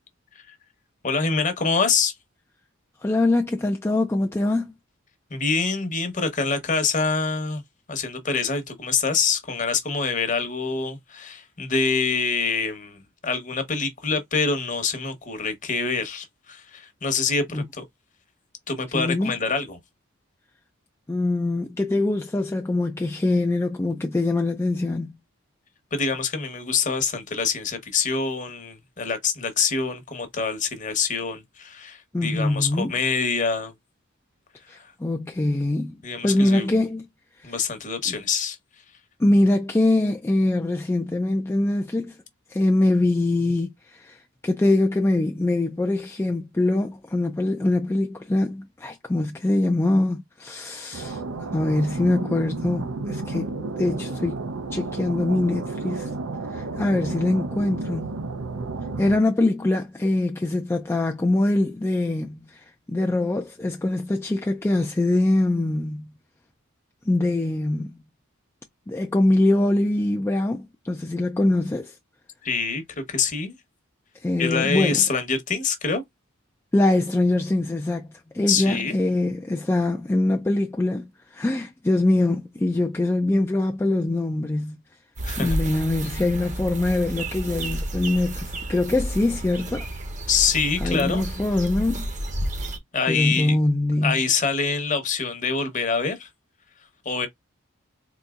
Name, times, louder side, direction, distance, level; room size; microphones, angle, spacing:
voice 1, 1.0-2.1 5.3-7.6 7.9-17.8 18.7-19.8 25.9-33.7 34.7-34.9 36.0-36.7 37.4-38.6 72.4-73.5 74.4-76.0 78.5-79.0 85.2-85.6 90.3-91.3 92.9-93.6 94.0-96.3 97.0-97.3, left 5 dB, 40° left, 1.0 m, -25 dB
voice 2, 3.0-4.7 17.5-17.6 18.9-19.3 21.1-25.1 32.1-32.9 34.7-37.0 37.4-37.5 39.2-42.2 42.5-51.2 51.5-53.5 53.8-54.4 54.7-56.1 56.5-58.0 59.0-66.1 67.1-68.0 68.9-71.9 74.2-75.0 76.7-84.8 85.4-89.9 90.8-92.1 93.1-94.2, left 2 dB, 10° left, 0.4 m, -23 dB
sound 1, 50.9-59.2, right 3 dB, 80° right, 0.6 m, -32 dB
sound 2, 85.2-92.8, right 1 dB, 35° right, 0.8 m, -31 dB
4.0 x 2.6 x 2.4 m
head